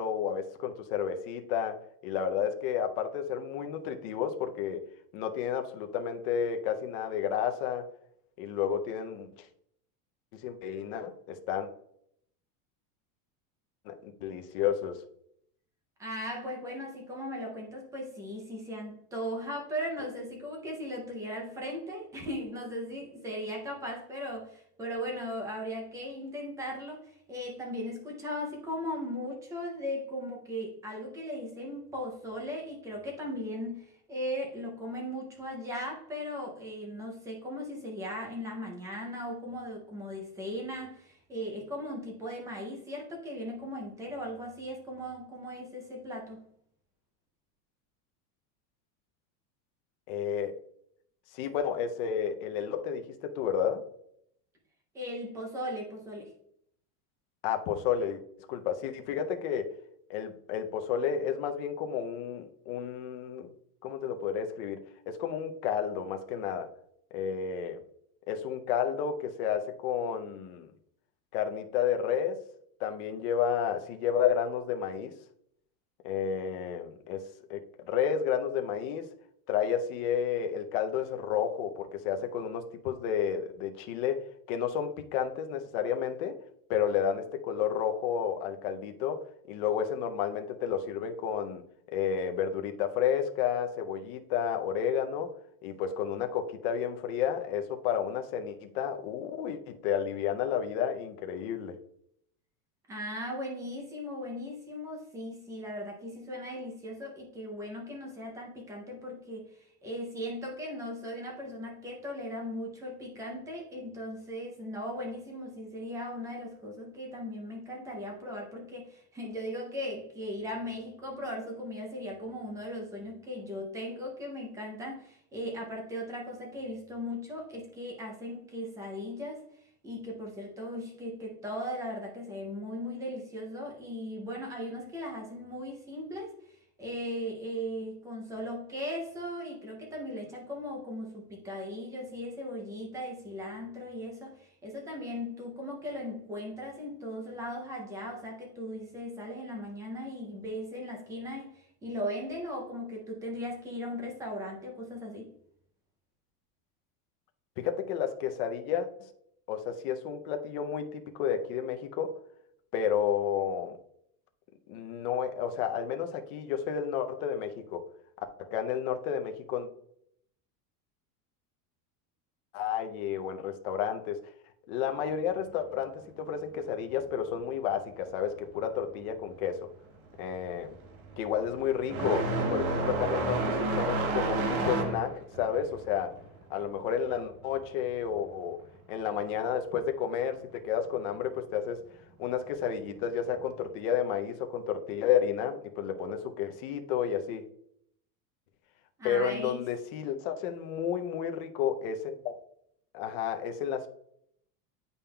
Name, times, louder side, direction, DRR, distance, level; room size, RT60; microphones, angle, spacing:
voice 1, 0.0-4.8 5.1-7.9 8.4-9.3 10.3-11.7 13.9-15.0 50.1-50.6 51.3-53.8 57.4-58.2 58.5-59.7 60.1-63.5 63.8-66.7 67.1-67.8 68.3-70.7 71.3-72.4 72.8-75.1 76.0-77.2 77.5-79.1 79.5-84.2 84.5-86.4 86.7-91.6 91.9-95.3 95.6-101.8 157.6-159.1 159.5-162.1 162.7-163.8 164.7-167.8 168.4-169.7 172.5-174.2 174.7-179.6 180.2-180.8 181.2-186.1 186.5-188.6 188.9-191.8 192.2-197.4 199.0-202.4 202.9-203.9, left 8 dB, 40° left, 5 dB, 0.5 m, -31 dB
voice 2, 16.0-46.4 54.9-56.3 102.9-129.5 129.8-155.3 199.0-199.7, equal, 5° right, 0 dB, 0.5 m, -38 dB
sound 1, 179.3-179.6 179.9-188.3 188.6-189.6 190.6-190.7 191.5-191.6 193.3-193.5, right 2 dB, 70° right, 1.7 m, -31 dB
8.6 x 5.3 x 2.2 m, 0.70 s
supercardioid pair, 175°, 45 cm